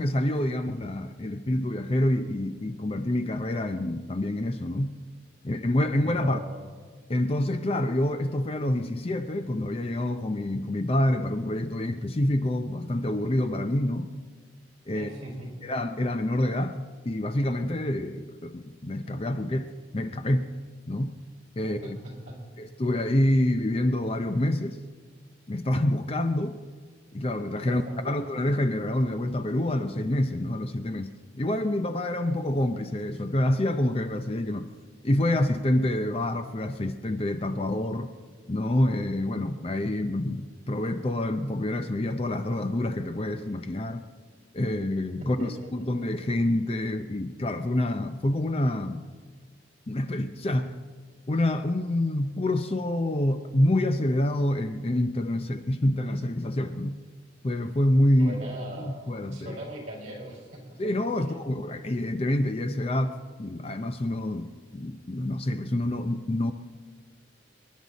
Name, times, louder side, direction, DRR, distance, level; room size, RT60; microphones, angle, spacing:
voice 1, 0.0-5.0 5.4-6.4 7.1-14.1 14.9-15.1 15.6-20.5 20.9-21.1 21.6-22.0 22.6-24.8 25.5-26.6 27.1-34.7 35.0-38.1 38.5-44.0 44.5-49.0 49.9-50.8 51.3-57.0 57.4-58.4 58.8-59.6 60.8-66.5, left 1 dB, 30° left, 8 dB, 0.5 m, -27 dB
voice 2, 5.9-6.7 14.9-15.5 21.6-21.9 22.2-22.3 27.7-28.1 45.2-46.1 58.2-61.4, equal, 40° right, -2 dB, 5.2 m, -40 dB
25.5 x 11.5 x 4.1 m, 1.5 s
head